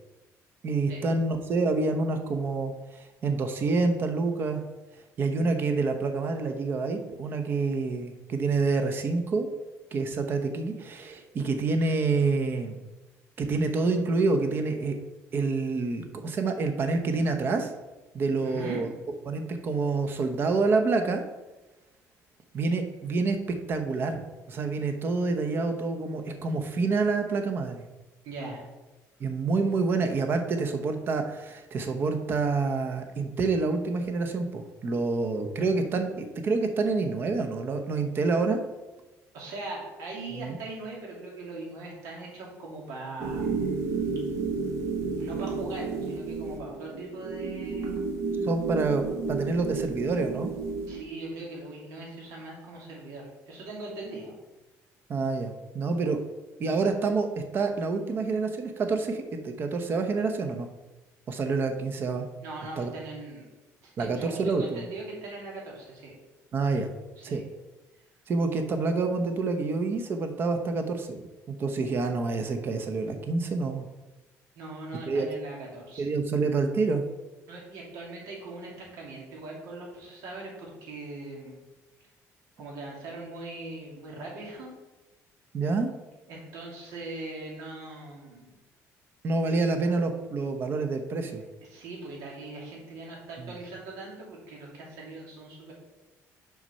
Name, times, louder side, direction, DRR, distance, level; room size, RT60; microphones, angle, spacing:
voice 1, 0.6-4.6 5.2-9.5 9.9-12.8 13.4-15.0 15.3-17.7 18.1-18.9 19.3-21.2 22.5-23.4 23.7-24.2 24.5-27.8 29.2-38.6 40.3-40.6 48.4-50.5 55.1-56.2 56.6-57.3 57.5-60.7 61.3-62.3 62.8-62.9 64.0-64.9 66.5-66.9 67.2-67.4 68.3-73.9 75.1-75.3 76.0-77.0 85.5-85.9 89.2-91.4 93.4-93.5, right 3 dB, 40° right, 6 dB, 0.8 m, -27 dB
voice 2, 18.4-18.8 28.2-28.6 39.3-43.7 45.2-48.0 50.9-54.3 62.4-63.5 63.8-66.1 67.2-67.4 74.6-76.0 77.5-81.5 82.6-84.7 86.3-88.5 91.4-95.7, right 2 dB, 85° right, -2 dB, 2.6 m, -40 dB
sound 1, 43.2-51.0, right 4 dB, 60° right, 1.0 m, -32 dB
5.9 x 5.3 x 5.5 m, 1.1 s
cardioid pair, 155°, 6 cm